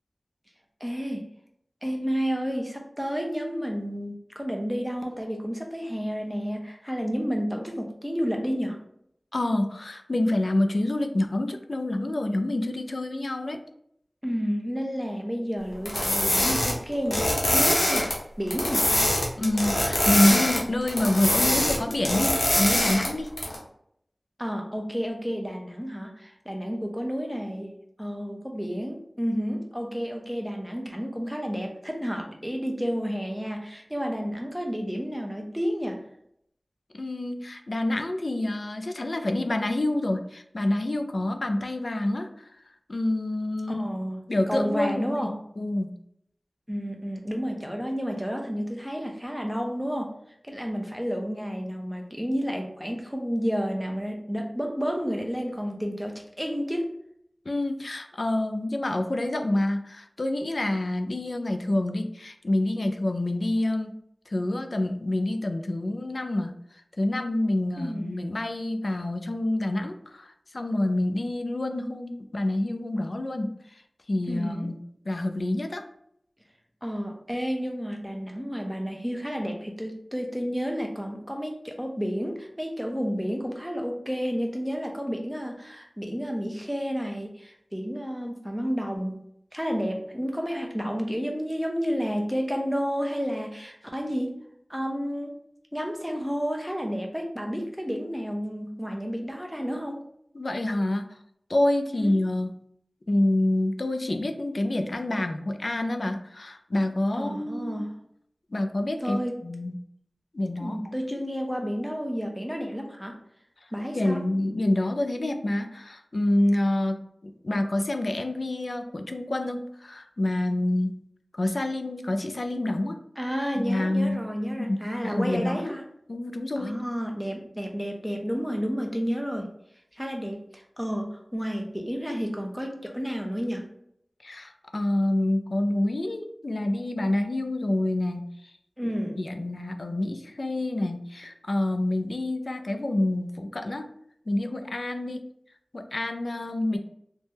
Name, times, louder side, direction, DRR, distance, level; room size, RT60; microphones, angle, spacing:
voice 1, 0.8-1.3 1.8-8.8 14.2-18.9 24.4-36.0 43.7-45.4 46.7-50.1 50.4-57.0 67.8-68.2 74.3-74.7 76.8-89.2 89.5-94.4 94.7-95.4 95.7-100.1 101.9-102.1 107.2-107.9 109.0-109.4 110.6-113.2 113.7-114.2 123.2-125.8 126.6-129.5 129.9-133.6 138.8-139.2, equal, 5° right, 2 dB, 0.6 m, -31 dB
voice 2, 9.3-13.6 19.4-23.3 36.9-42.5 42.9-43.9 44.3-45.9 57.5-64.0 64.3-66.5 67.0-73.8 74.1-74.8 75.1-75.8 100.3-101.1 101.5-102.6 103.1-107.8 108.5-109.8 110.3-110.8 113.9-121.0 121.3-123.0 123.6-124.2 124.5-125.7 126.1-126.8 134.2-138.3 138.8-143.9 144.3-145.3 145.7-146.8, left 1 dB, 65° left, 6 dB, 0.3 m, -27 dB
sound 1, 15.8-18.1 18.5-20.6 20.9-23.1 23.4-23.6, left 1 dB, 85° left, 0.8 m, -23 dB
3.3 x 2.1 x 2.8 m, 0.72 s
wide cardioid pair, 55°, 0 cm